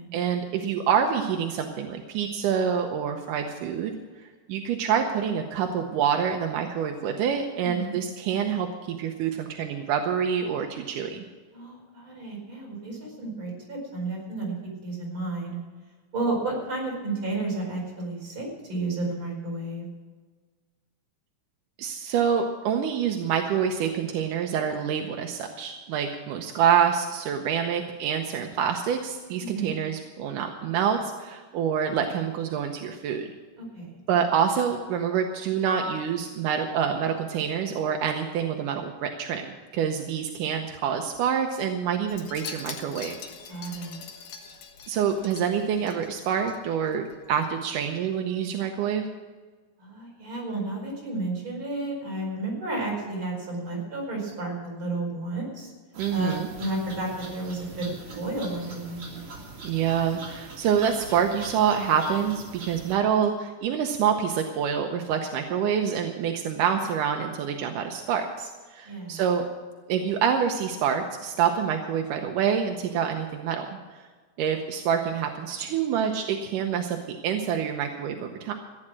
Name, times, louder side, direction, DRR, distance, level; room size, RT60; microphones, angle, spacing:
voice 1, 0.1-3.9 4.5-11.2 21.8-33.3 34.1-39.5 39.7-43.2 44.9-49.1 56.0-56.5 59.6-69.5 69.9-73.7 74.0-74.1 74.4-78.5, right 7 dB, 85° right, 4 dB, 2.5 m, -26 dB
voice 2, 7.6-8.0 11.5-14.5 14.8-15.5 16.1-19.8 29.4-29.7 33.6-33.9 43.5-44.0 49.8-55.7 56.1-59.1 68.8-69.2, right 2 dB, 40° right, -3 dB, 5.8 m, -32 dB
Wind chime, 42.1-46.6 46.9-47.2 47.4-47.5, left 6 dB, 85° left, 3.0 m, -42 dB
sound 1, 55.9-63.0, right 3 dB, 55° right, 3.9 m, -42 dB
15.5 x 9.9 x 6.2 m, 1.4 s
omnidirectional pair, 3.6 m